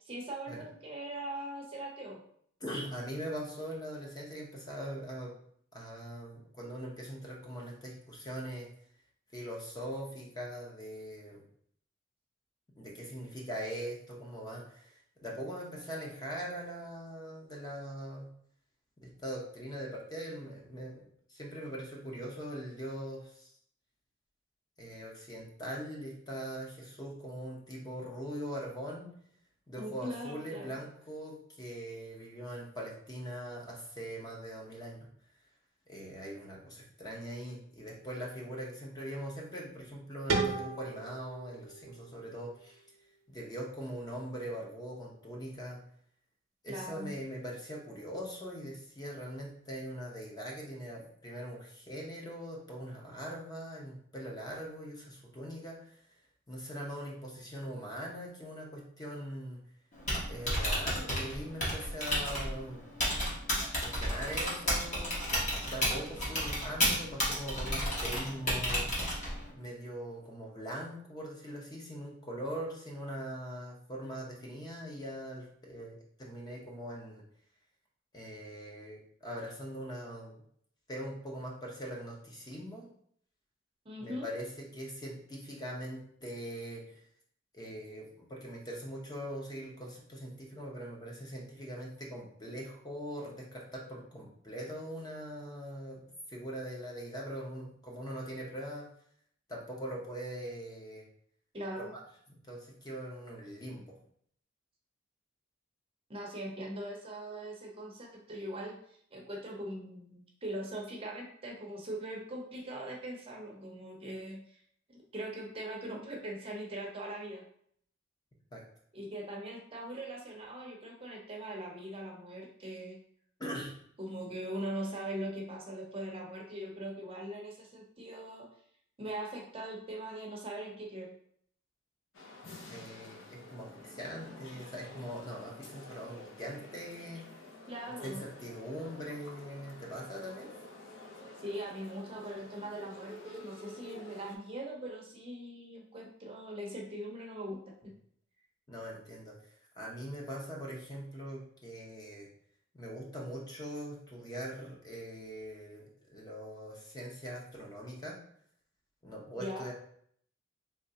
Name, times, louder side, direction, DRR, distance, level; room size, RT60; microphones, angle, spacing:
voice 1, 0.0-2.2 29.8-30.8 46.7-47.1 83.9-84.2 101.5-101.9 106.1-114.4 114.9-117.4 118.9-123.0 124.0-128.5 129.0-131.1 137.7-138.2 141.4-147.6 159.4-159.7, right 1 dB, 30° right, 0 dB, 0.6 m, -41 dB
voice 2, 2.6-5.3 5.7-8.7 9.3-11.4 12.8-18.3 19.0-23.5 24.8-29.1 29.7-35.1 35.9-42.8 43.3-45.8 46.6-56.0 56.5-59.6 60.3-62.8 63.8-65.2 65.7-68.9 69.5-77.2 78.1-80.4 80.9-82.9 84.0-86.8 87.5-98.9 99.5-101.1 101.8-102.0 102.3-103.9 118.5-118.6 123.4-123.8 132.7-137.2 138.0-140.5 148.7-149.4 149.8-152.3 152.7-158.2 159.0-159.7, equal, 20° left, -2 dB, 0.7 m, -42 dB
sound 1, 40.3-43.1, right 3 dB, 85° right, 0.7 m, -36 dB
Typing, 59.9-69.5, equal, 35° left, 1.1 m, -33 dB
sound 2, 132.1-144.4, left 2 dB, 65° left, 0.7 m, -50 dB
3.5 x 3.1 x 2.7 m, 0.64 s
head